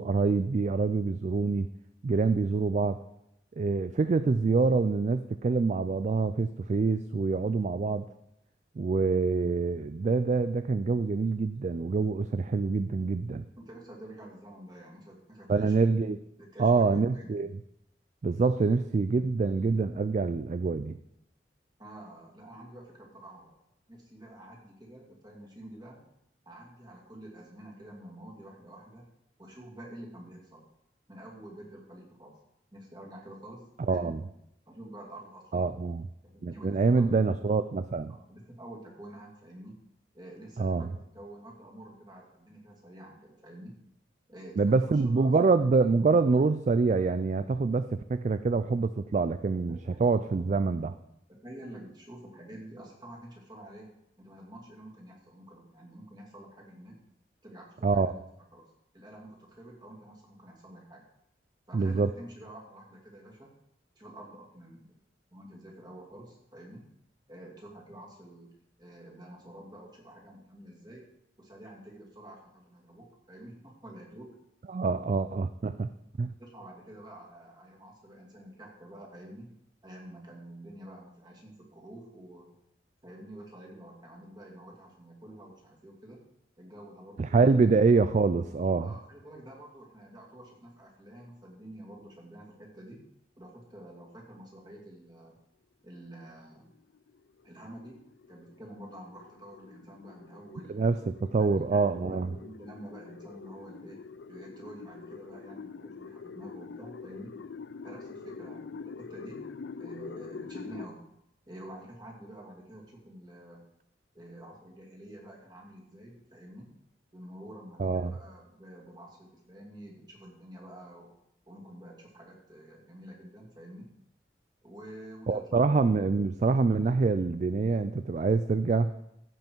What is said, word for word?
قرايب بيقربوا بيزوروني، جيران بيزوروا بعض. آه، فكرة الزيارة وإن الناس تتكلم مع بعضها فيس تو فيس ويقعدوا مع بعض، وده ده ده كان جو جميل جدا وجو أسري حلو جدا جدا. انت نفسك ترجع للزمن ده، يعني نفسك نفسك فأنا تعيش نرجع. تعيش اه الاجواء دي. نفسي، بالظبط نفسي جدا جدا أرجع للأجواء دي. آه لا، انا عندي بقى فكره مطرقعه بقى. نفسي بقى اعدي كده بالتايم ماشين دي بقى، اعدي على كل الازمنه كده من الماضي واحده واحده، واشوف بقى ايه اللي كان بيحصل من اول بدء الخليقه خالص. نفسي ارجع كده خالص تاني، اه اشوف بقى الارض اه اصلا اه من, كانت ايه من ولسه في أيام اول الديناصورات مثلا. اه لسه في اول تكوينها، فاهمني؟ آه لسه في حاجه اه بتتكون، وابدا امر كده على الدنيا كده سريعا كده، فاهمني؟ آه بس واشوف بقى اصلا. مجرد مجرد مرور سريع، يعني هتاخد بس فكرة كده وحب تطلع، لكن مش هتقعد في الزمن ده. تخيل انك بتشوف الحاجات دي، اصل طبعا هتمشي بسرعه ليه؟ انت ما تضمنش ايه اللي ممكن يحصل. ممكن يعني ممكن يحصل لك حاجه هناك، ترجع تشوف الحاجه دي اه تبقى خلاص الاله ممكن تتخبط، او انت نفسك ممكن يحصل لك حاجه. فتخيل انت بالظبط. تمشي بقى واحده واحده كده يا باشا، تشوف الارض اصلا كونت ازاي في الاول خالص، فاهمني؟ آه تشوفها كده عصر ال- آه، الديناصورات بقى، وتشوفها حاجه عامله ازاي، وسريعا تجري بسرعه عشان قبل ما يضربوك، فاهمني؟ ولا ياكلوك. اه اه اه تطلع بعد كده بقى على ايام عصر بقى انسان الكهف بقى، فاهمني؟ ايام ما كان الدنيا بقى ما في- عايشين في الكهوف و... فاهمني؟ ويطلع يجري ورا الحيوانات بقى يموتها عشان ياكلها ومش عارف ايه وكده. الجو ده برضو الحياة كان. البدائية خالص، اه اه خلي بالك ده برضو احنا ده يعتبر شفناه في افلام، فالدنيا برضو شدنا في الحته دي. ولو شفت لو فاكر مسرحيه ال... ال... الهمجي، كانت بتتكلم برضو عن مراحل تطور الانسان بقى من اول نفس التطور، اه الكائن الحي، اه فاهمني؟ لما بقى الانسان اللي هو الايه الالكتروني بعد كده بقى يعمل نقوش ويفتح دماغه وبتاع، فاهمني؟ فنفس الفكره يعني الحته دي آه، بتشدني قوي. وبعد كده تعدي بقى بعد كده تشوف ال- آه، عصر الجاهليه بقى كان عامل ازاي، فاهمني؟ مرورا بعد كده اه بقى ب- بالعصر الاسلامي بتشوف الدنيا بقى و- وممكن بقى تشوف حاجات آه، جميله جدا، فاهمني؟ و- هو وتطلع بصراحة بقى. م- بصراحة من الناحية الدينية انت تبقى عايز ترجع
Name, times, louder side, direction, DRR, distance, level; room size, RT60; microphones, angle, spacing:
voice 1, 0.0-1.7 2.0-3.0 3.6-8.0 8.8-13.4 15.5-16.2 16.6-17.5 18.2-21.0 33.9-34.2 35.5-36.0 36.4-38.1 40.6-40.9 44.6-51.0 57.8-58.1 61.7-62.1 74.7-75.9 76.2-76.3 87.2-88.9 100.7-102.3 117.8-118.1 125.3-128.9, right 4 dB, 40° right, 12 dB, 0.3 m, -26 dB
voice 2, 13.6-16.1 16.4-17.5 21.8-23.5 23.9-26.0 26.5-29.1 29.4-30.7 31.1-32.4 32.7-34.1 34.7-35.7 36.2-37.2 38.1-39.8 40.1-43.8 44.3-46.0 49.7-50.1 50.4-50.5 51.3-53.9 54.2-57.0 57.4-58.2 58.5-58.7 58.9-61.0 61.7-63.5 63.9-64.9 65.3-66.8 67.3-68.5 68.8-71.0 71.4-74.3 74.8-75.0 76.4-79.5 79.8-82.5 83.0-86.2 86.6-87.7 88.8-93.0 93.4-95.4 95.8-96.7 97.4-98.0 98.3-100.8 101.4-104.0 104.3-107.4 107.8-109.4 109.8-111.0 111.5-113.6 114.1-116.7 117.1-121.1 121.5-123.9 124.6-126.0, right 1 dB, 25° right, -2 dB, 2.3 m, -48 dB
sound 1, 96.5-110.9, left 5 dB, 75° left, 0.4 m, -45 dB
15.5 x 5.6 x 4.5 m, 0.79 s
head